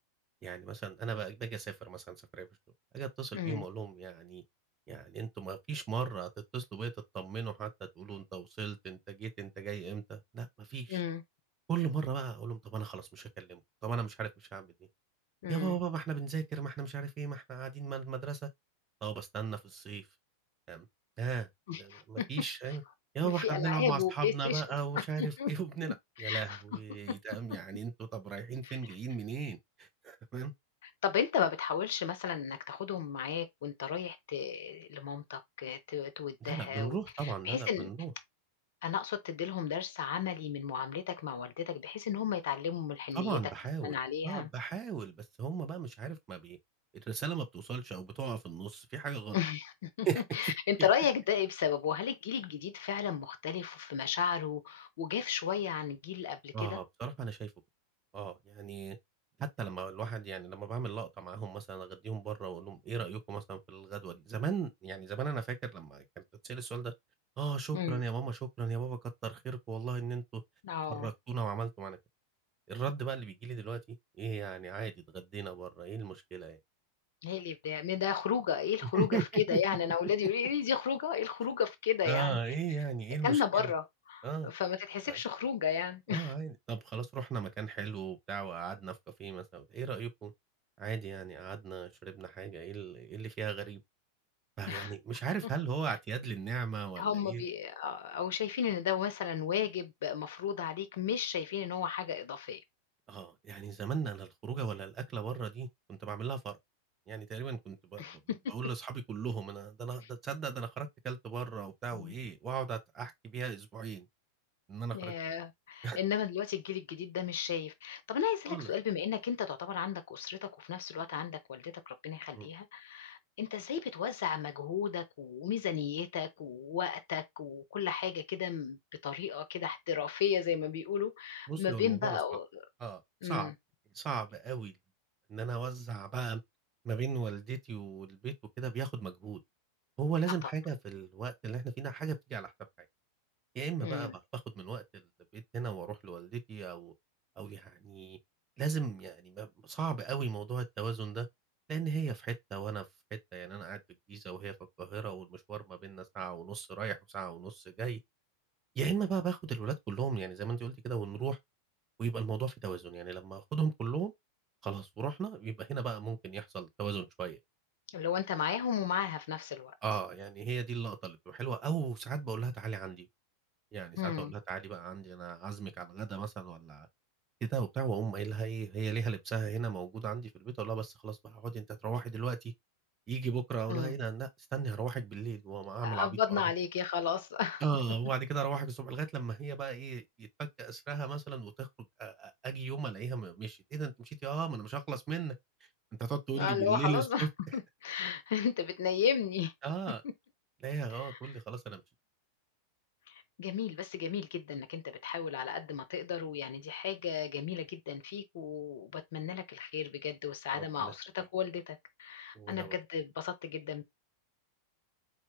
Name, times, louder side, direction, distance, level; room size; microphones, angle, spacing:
voice 1, 0.4-2.5 2.9-4.4 4.9-7.7 8.0-11.0 11.7-14.7 15.5-18.5 19.0-20.1 20.7-20.9 21.2-21.5 21.7-22.8 23.1-25.9 26.2-30.5 36.4-38.1 43.1-44.0 44.2-46.6 46.9-49.4 50.1-50.5 56.5-57.5 58.1-59.0 59.4-66.9 67.4-70.4 70.9-72.0 72.7-76.6 78.8-79.6 82.0-83.7 84.2-84.5 85.1-85.2 86.1-90.3 90.8-93.8 94.6-97.4 103.1-106.6 107.1-108.2 108.5-114.0 114.7-115.1 115.8-116.0 118.5-118.7 122.3-122.5 131.5-132.2 132.8-133.0 133.3-133.5 133.9-134.8 135.3-136.4 136.8-139.4 140.0-142.5 143.5-145.0 145.3-146.9 147.4-148.2 148.6-151.3 151.7-152.9 153.1-153.8 154.1-158.0 158.7-161.4 162.0-164.1 164.6-167.4 169.8-173.1 173.7-176.9 177.4-182.5 183.1-186.4 187.6-191.7 192.0-195.3 196.0-197.3 199.6-200.0 200.6-201.8 210.5-210.9 212.3-212.7, right 6 dB, 25° right, 0.9 m, -37 dB
voice 2, 3.3-3.6 10.9-11.2 15.4-15.8 21.7-22.5 23.3-24.6 24.9-25.5 25.8-25.9 26.2-26.6 27.1-27.2 28.6-28.8 31.0-37.9 38.8-43.4 43.8-44.5 49.3-56.8 67.7-68.0 70.6-71.1 77.2-82.4 83.2-86.3 94.7-94.9 97.0-102.6 108.0-108.5 111.9-112.1 114.9-132.6 133.2-133.5 143.8-144.1 167.9-169.7 174.0-174.3 183.7-183.9 185.8-187.6 196.3-197.3 197.5-199.5 200.0-200.1 200.9-201.3 203.1-213.8, left 8 dB, 55° left, 0.6 m, -34 dB
4.3 x 2.5 x 3.3 m
figure-of-eight pair, 90°, 0 cm